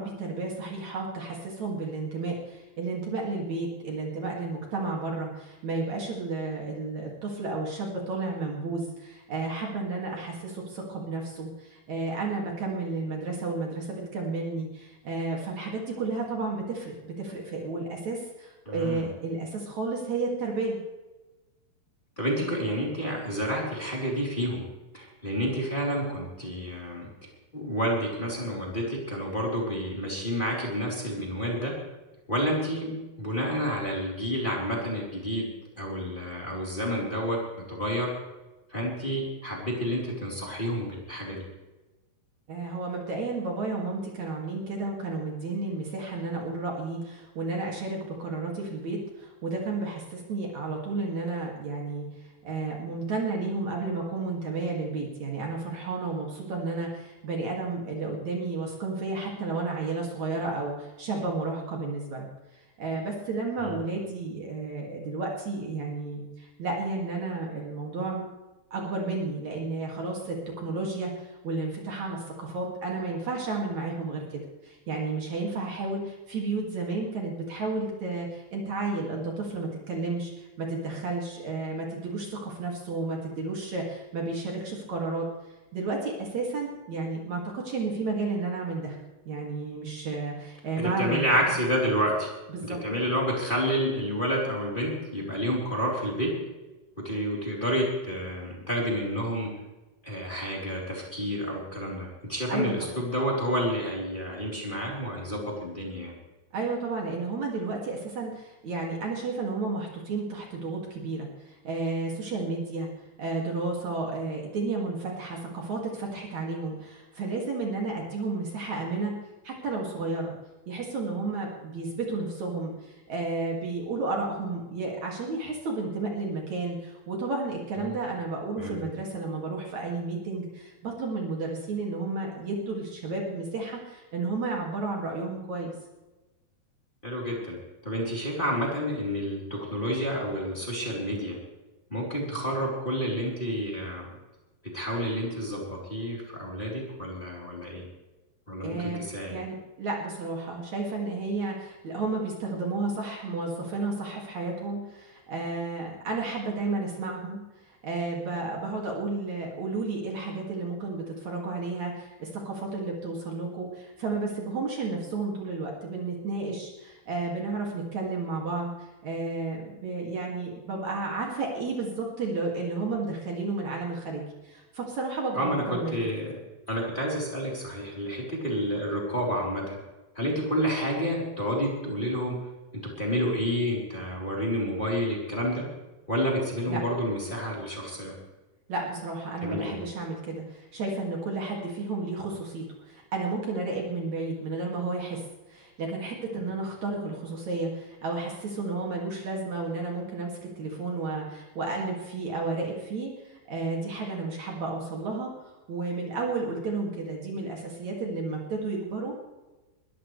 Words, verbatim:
تربية صحيحة تحسسهم بالانتماء، الانتماء للبيت، الانتماء للمجتمع بره، ما يبقاش ال- ال- الطفل او الشاب طالع منبوذ. آه، حابه ان انا احسسه بثقه بنفسه، آه، انا بكمل للمدرسه والمدرسه بتكملني. آه، فالحاجات دي كلها طبعا بتفرق بتفرق في والاساس، آه، إمم. الاساس خالص هي التربيه. طب أنتِ ك يعني أنتِ زرعتِ الحاجة دي فيهم، لإن أنتِ فعلًا كنتِ آمم، والدِك مثلًا ووالدتِك كانوا برضه بي ماشيين معاكِ بنفس المنوال ده، والّا أنتِ بناءً على الجيل عامةً الجديد أو ال أو الزمن دوّة متغيّر، فأنتِ حبيتِ اللي أنتِ تنصحيهم بالحاجة دي؟ آآ هو مبدئيًا بابايا ومامتي كانوا عاملين كده، وكانوا مدّينّي المساحة إن أنا أقول رأيي، وإن أنا أشارك بقراراتي في البيت، وده كان بيحسّسني على طول إن أنا يعني آآ ممتنة ليهم قبل ما أكون منتمية للبيت، يعني أنا فرحانة ومبسوطة إن أنا بني آدم اللي قدّامي واثقين فيّا حتى لو أنا عيّلة صغيرة أو شابة مراهقة بالنسبة لهم. آآ بس لمّا إمم. ولادي آآ دلوقتي يعني لاقية إن أنا الموضوع أكبر منّي، لإن خلاص التكنولوجيا والانفتاح على الثقافات، أنا ما ينفعش أعمل معاهم غير كده، يعني مش هينفع أحاول في بيوت زمان كانت بتحاول ت أنت عيّل، أنت طفل ما تتكلمش، ما تتدخّلش، آآ ما تدّيلوش ثقة في نَفْسه، ما تدّيلوش ما بيشاركش في قرارات. دلوقتي أساسًا يعني ما أعتقدش إن في مجال إن أنا أعمل ده، يعني مش آآ أنتِ مع بتعملي الانفتاح. عكس ده دلوقتي، أنتِ بالضبط. بتعملي اللي هو بتخلّي ال الولد أو البنت يبقى ليهم قرار في البيت، وت وتقدري ت تاخدي منّهم آآ حاجة، تفكير أو الكلام ده، أنتِ شايفة إن أيوه طبعًا. الأسلوب دوّة هو اللي هي هيمشي معاهم وهيضبّط الدنيا يعني؟ أيوه طبعًا، لإن هُم دلوقتي أساسًا يعني أنا شايفة إن هُم محطوطين تحت ضغوط كبيرة، آآ سوشيال ميديا، آآ دراسة، آآ الدنيا منفتحة، ثقافات اتفتحت عليهم، فلازم إن أنا أدّيهم مساحة آمنة حتى لو صغيرة، يحسّوا إن هُم بيثبتوا نفسهم، آآ بيقولوا آرائهم، ي عشان يحسّوا بانتماء للمكان. وطبعًا الكلام إمم. ده أنا باقوله في فهمتِك. المدرسة لمّا باروح في أي meeting، باطلب من المدرسين إن هُم يدّوا للشباب مساحة إن هُم يعبّروا عن رأيهم كويس. حلو جدًا. طَب أنتِ شايفة عامةً إن التكنولوجيا أو السوشيال ميديا ممكن تخرّب كل اللي أنتِ آآ بتحاولي اللي أنتِ تضبّطيه في أولادِك والّا والّا إيه؟ والّا ممكن آمم، تساعد؟ يعني لأ بصراحة، شايفة إن هي لأ هُم بيستخدموها صح، موظّفينها صح في حياتهم. آآ، أنا حابة دايمًا أسمعهم، آآ، ب باقعد أقول قولوا لي إيه الحاجات اللي ممكن بتتفرّجوا عليها، الثقافات اللي بتوصل لكم، فما باسيبهمش لنفسهم طول الوقت، بنتناقش، آآ، بنعرف نتكلّم مع بعض، آآ، ب يعني بابقى عارفة إيه بالضبط اللي اللي هُم مدخّلينه من العالم الخارجي، فبصراحة بابقى آه، ما أنا أفضل كنت منهم. أنا كنت عايز أسألِك صحيح، ال حتّة ال الرقابة عامةً، هل أنتِ كل حاجة تقعدي تقولي لهم أنتم بتعملوا إيه، أنت ورّيني الموبايل، الكلام ده، والّا بتسيبي لهم لأ. برضه المساحة الشخصية؟ لأ، بصراحة أنا ما بتعملي إيه؟ باحبش أعمل كده، شايفة إن كل حد فيهم ليه خصوصيته، أنا ممكن أراقب من بعيد من غير ما هو يحس، لكن حتة إن أنا أخترق الخصوصية أو أحسسه إن هو ما لوش لازمة وإن أنا ممكن أمسك التليفون و وأقلِّب فيه أو أراقب فيه، آآ، دي حاجة أنا مش حابة أوصل لها، ومن الأول قُلت لهم كده، دي من الأساسيات اللي أمّا ابتدوا يكبروا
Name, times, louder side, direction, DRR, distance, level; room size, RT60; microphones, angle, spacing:
voice 1, 0.0-20.8 42.5-62.3 62.8-68.2 68.7-85.3 85.7-89.0 89.3-91.3 92.5-92.8 102.5-102.9 106.5-112.9 113.2-119.1 119.4-120.3 120.7-135.7 148.6-176.0 186.7-186.8 188.7-205.3 205.7-209.2, right 3 dB, 55° right, -1 dB, 3.4 m, -32 dB
voice 2, 18.7-19.1 22.2-24.6 24.9-31.7 32.3-35.5 35.8-38.1 38.7-41.5 63.6-63.8 90.8-92.3 92.6-96.3 97.0-99.5 100.0-106.1 127.8-128.0 128.6-128.8 137.0-137.6 137.8-141.4 141.9-144.1 144.6-147.8 148.5-149.4 175.3-176.3 176.7-179.8 180.1-182.4 182.7-185.7 186.1-188.2 189.4-189.8, equal, 15° left, -3 dB, 3.7 m, -29 dB
21.5 x 15.0 x 3.3 m, 1.1 s
omnidirectional pair, 4.2 m